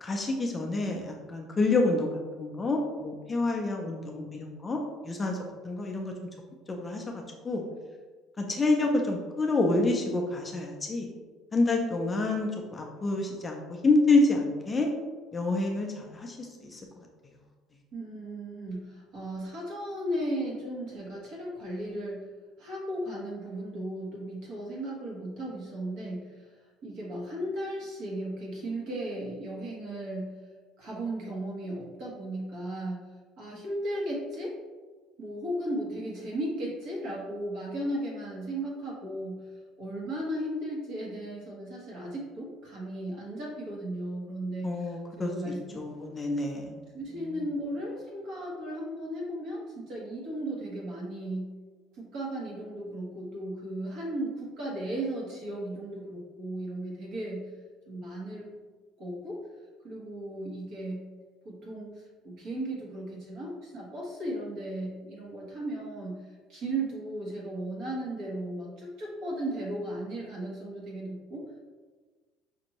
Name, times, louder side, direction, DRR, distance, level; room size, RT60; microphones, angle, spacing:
voice 1, 0.0-4.8 5.0-5.4 5.6-6.1 6.7-7.0 7.4-7.6 8.4-11.1 11.5-14.9 15.3-16.8 44.6-46.8, left 2 dB, 15° left, 1 dB, 0.3 m, -28 dB
voice 2, 17.9-22.3 22.6-26.5 26.8-30.3 30.8-33.1 33.4-34.6 35.2-39.5 39.8-45.8 46.9-51.6 51.9-57.5 57.9-58.5 59.0-59.4 59.8-61.1 61.4-66.2 66.5-71.4, right 1 dB, 55° right, -3 dB, 1.2 m, -36 dB
5.2 x 2.5 x 2.9 m, 1.4 s
cardioid pair, 170°, 0 cm